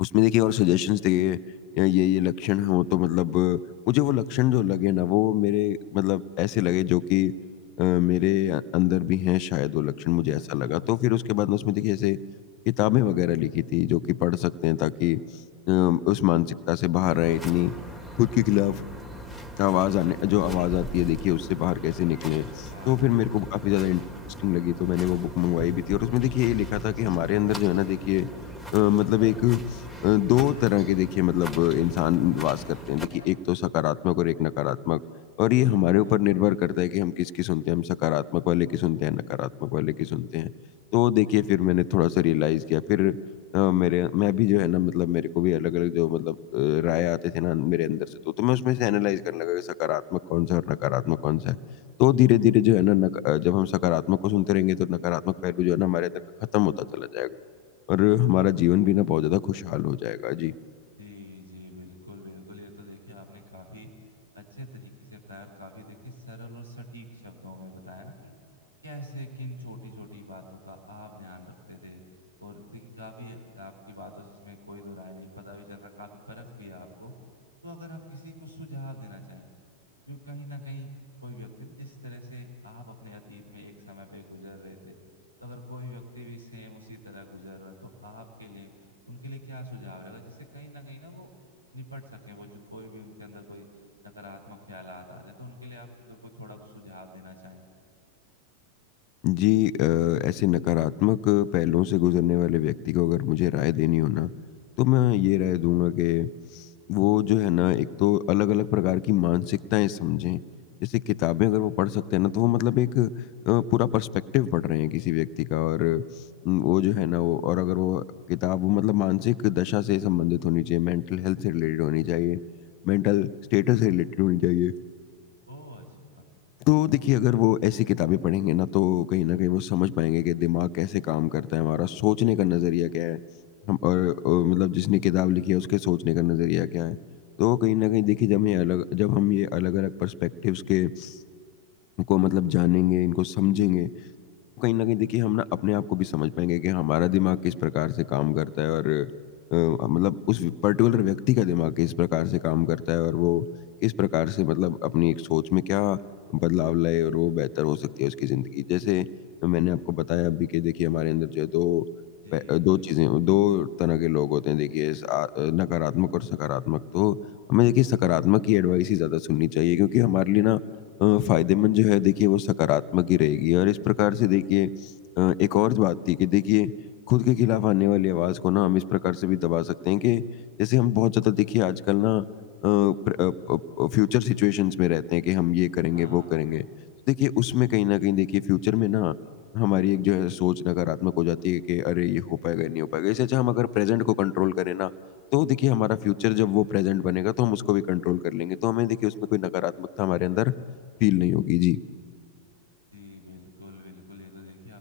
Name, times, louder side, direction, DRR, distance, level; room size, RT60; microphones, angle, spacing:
voice 1, 0.0-1.4 1.7-3.6 3.9-7.3 7.8-12.2 12.7-15.2 15.7-17.7 18.2-18.9 19.6-24.0 24.4-28.3 28.7-35.0 35.4-40.5 40.9-43.2 43.5-51.6 52.0-56.2 56.5-57.4 57.9-60.5 99.2-104.3 104.8-110.4 110.8-113.1 113.5-116.0 116.4-122.4 122.8-124.7 126.7-133.2 133.7-137.0 137.4-141.2 142.0-143.9 144.6-149.1 149.5-153.5 153.8-156.0 156.3-159.1 159.4-161.8 162.3-167.2 167.5-170.6 171.0-174.9 175.2-176.7 177.1-180.2 180.6-182.3 182.6-186.7 187.1-189.1 189.5-194.9 195.3-200.5 201.0-201.8, left 15 dB, 40° left, 18 dB, 0.6 m, -23 dB
voice 2, 10.1-11.0 22.7-23.8 35.5-36.2 61.0-63.9 64.3-68.3 68.8-72.0 72.4-77.1 77.6-79.5 80.1-80.9 81.2-85.0 85.4-88.7 89.1-91.3 91.7-93.6 94.0-97.6 125.5-126.3 162.2-162.8 185.9-186.5 202.9-204.8, left 1 dB, 85° right, 1 dB, 4.1 m, -44 dB
sound 1, 17.0-33.0, right 1 dB, ahead, 3.0 m, -39 dB
29.5 x 19.5 x 8.3 m, 2.3 s
figure-of-eight pair, 90°, 0 cm